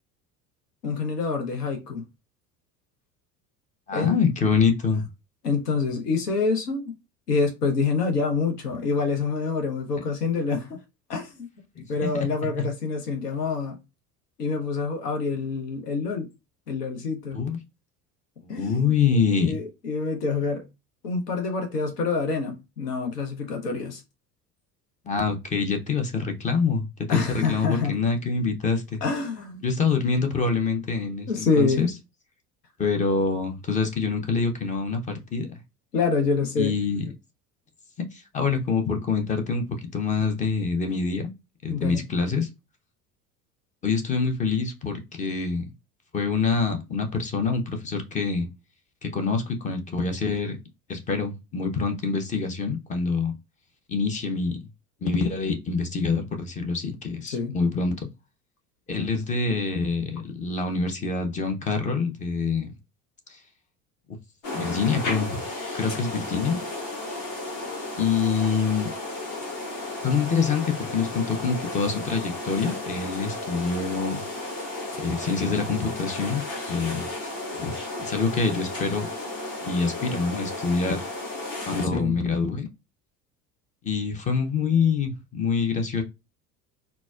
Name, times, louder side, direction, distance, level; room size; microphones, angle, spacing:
voice 1, 0.8-2.0 3.9-4.2 5.4-6.9 7.3-10.8 11.1-11.5 11.9-13.8 14.4-16.3 16.7-17.4 18.5-20.7 21.0-24.0 27.1-28.0 29.0-29.6 31.3-31.9 35.9-36.8 41.7-42.1 57.3-57.6 81.9-82.2, left 4 dB, 80° left, 0.8 m, -27 dB
voice 2, 3.9-5.1 11.8-12.3 12.6-12.7 17.3-17.6 18.4-19.6 25.1-26.9 27.1-29.0 29.6-31.9 32.8-35.5 36.6-37.0 38.0-39.6 39.9-41.3 41.6-42.5 43.8-45.6 46.1-48.5 49.0-50.6 50.9-53.3 53.9-54.6 55.0-58.0 58.9-62.7 63.3-63.4 64.1-64.2 64.5-65.4 65.7-66.6 68.0-68.9 70.0-74.2 75.0-76.4 76.7-77.1 77.5-79.1 79.6-81.0 81.7-82.7 83.8-86.0, left 5 dB, 15° left, 0.4 m, -25 dB
sound 1, 64.4-81.9, left 2 dB, 45° left, 1.3 m, -34 dB
4.0 x 2.1 x 2.3 m
figure-of-eight pair, 70°, 47 cm